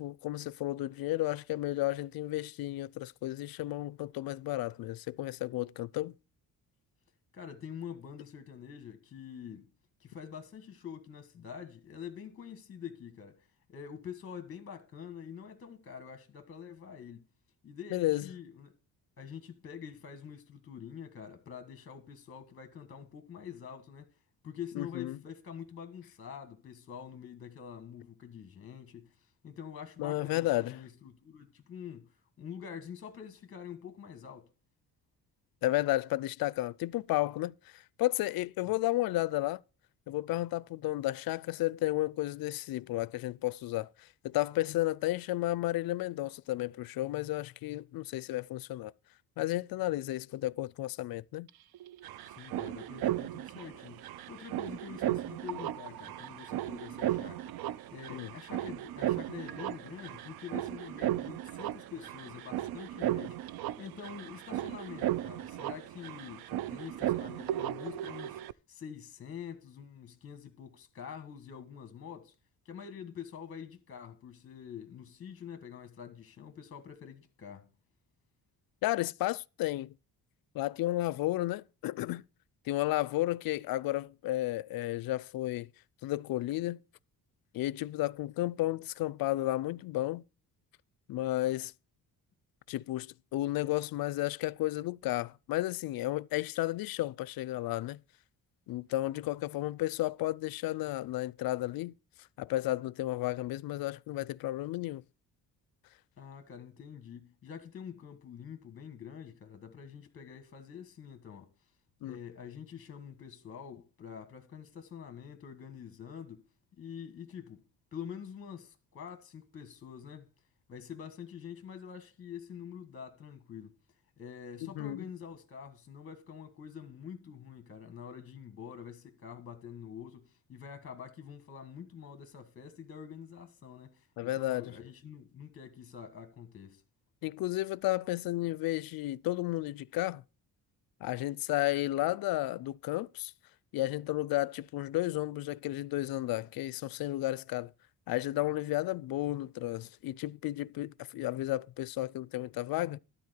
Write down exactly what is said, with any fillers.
como você falou do dinheiro, eu acho que é melhor a gente investir em outras coisas e chamar um cantor mais barato mesmo. Você conhece algum outro cantor? Cara, tem uma banda sertaneja que, que faz bastante show aqui na cidade. Ela é bem conhecida aqui, cara. É, o pessoal é bem bacana e não é tão caro. Eu acho que dá pra levar ele. E daí a Beleza. gente, a gente pega e faz uma estruturinha, cara, pra deixar o pessoal que vai cantar um pouco mais alto, né? Porque senão vai, Uhum. vai ficar muito bagunçado, o pessoal no meio daquela muvuca de gente. Então eu acho Não, é bacana verdade. fazer uma estrutura, tipo um, um lugarzinho só pra eles ficarem um pouco mais alto. É verdade, para destacar. Tipo um palco, né? Pode ser. e- Eu vou dar uma olhada lá. Eu vou perguntar pro dono da chácara se ele tem alguma coisa desse tipo lá que a gente possa usar. Eu tava pensando até em chamar a Marília Mendonça também pro show, mas eu acho que não sei se vai funcionar. Mas a gente analisa isso de acordo com o orçamento, né? Sim, cara, vai ter que ver tudo certinho. Outra coisa que eu me esqueci de perguntar, cara, quando você conhece a chácara, é, a chácara, a chácara é bem grande porque vai ser um lugar de oitocentas pessoas, é bastante gente. Então, estacionamento, cara, será que tem estacionamento pelo menos para uns seiscentos, uns quinhentos e poucos carros e algumas motos? Que a maioria do pessoal vai ir de carro, por ser no sítio, né, pegar uma estrada de chão, o pessoal prefere ir de carro. Cara, espaço tem. Lá tem uma lavoura, né? Tem uma lavoura que agora é, é, já foi toda colhida. E aí, tipo, tá com um campão descampado lá muito bom. Mas, tipo, os- o negócio mais acho que é coisa do carro. Mas assim, é, um- é estrada de chão pra chegar lá, né? Então, de qualquer forma, o pessoal pode deixar na, na entrada ali. Apesar de não ter uma vaga mesmo, mas eu acho que não vai ter problema nenhum. Ah, cara, entendi. Já que tem um campo limpo bem grande, cara, dá pra gente pegar e fazer assim, então, ó. Hum. É, a gente chama um pessoal pra, pra ficar no estacionamento, organizando, e, e, tipo, pelo menos umas quatro, cinco pessoas, né? Vai ser bastante gente, mas eu acho que esse número dá, tranquilo. É, só pra Uhum. organizar os carros, senão vai ficar uma coisa muito ruim, cara. Na hora de ir embora, vai ser carro batendo no outro, e vai acabar que vão falar muito mal dessa festa e da organização, né? É Então, verdade. a gente não, não quer que isso a- aconteça. Inclusive, eu tava pensando em vez de todo mundo ir de carro. A gente sai lá da, do campus e a gente alugar tipo uns dois ônibus daqueles de dois andar, que aí são cem lugares cada. Aí já dá uma aliviada boa no trânsito. E tipo pedir, pe- avisar pro pessoal que não tem muita vaga,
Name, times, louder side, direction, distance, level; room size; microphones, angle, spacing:
voice 1, 0.0-6.1 17.9-18.3 24.8-25.2 30.0-30.8 35.6-39.6 40.1-48.9 49.4-51.5 58.1-58.3 78.8-79.9 80.5-82.2 82.7-85.7 86.0-86.8 87.5-90.2 91.1-91.7 92.7-98.0 98.7-101.9 102.4-105.0 112.0-112.2 124.6-125.1 134.2-134.7 137.2-140.2 141.0-143.3 143.7-147.7 148.1-153.0, left 16 dB, 65° left, 0.5 m, -32 dB
voice 2, 7.3-9.7 10.0-17.2 17.6-18.7 19.2-24.1 24.4-29.1 29.4-34.5 52.2-57.5 57.9-63.5 63.8-68.4 68.7-72.3 72.6-77.7 106.2-111.5 112.0-116.4 116.8-117.6 117.9-120.3 120.7-123.7 124.2-136.8, left 8 dB, 35° left, 1.5 m, -46 dB
sound 1, 51.5-51.6 51.7-68.5, right 13 dB, 70° right, 0.5 m, -36 dB
12.5 x 4.2 x 8.1 m
cardioid pair, 160°, 38 cm